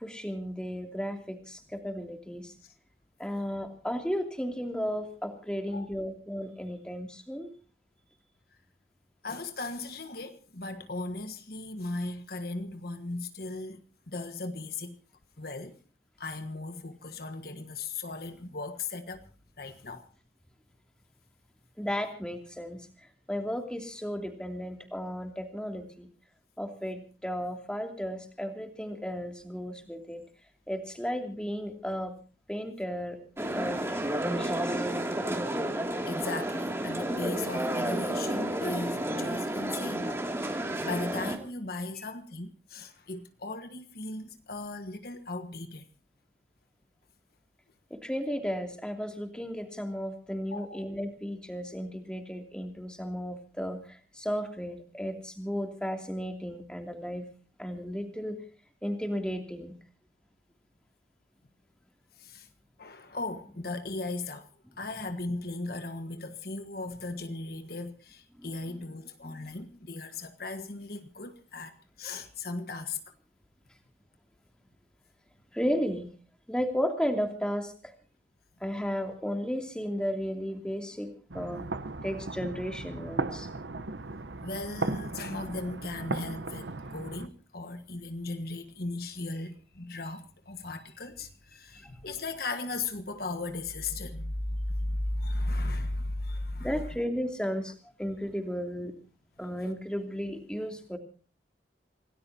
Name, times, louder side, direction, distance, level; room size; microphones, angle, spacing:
voice 1, 0.0-2.5 3.2-7.5 21.8-26.1 26.6-30.2 30.7-32.1 32.5-33.8 34.2-34.9 47.9-57.3 57.6-58.4 58.8-59.7 68.4-68.8 69.2-69.6 75.5-76.1 76.5-77.9 78.6-81.6 82.0-83.5 91.7-91.9 96.6-98.9 99.4-101.0, equal, 5° left, 2.7 m, -34 dB
voice 2, 9.2-15.0 15.4-15.8 16.2-19.2 19.6-20.1 36.1-40.3 40.8-45.9 50.5-50.8 62.2-62.5 62.8-64.5 64.8-73.1 84.4-97.0 99.6-99.7, left 2 dB, 55° left, 1.5 m, -37 dB
sound 1, 33.4-41.4, right 1 dB, 15° right, 2.6 m, -31 dB
sound 2, 81.3-87.3, right 3 dB, 85° right, 1.0 m, -36 dB
28.0 x 18.0 x 2.8 m
head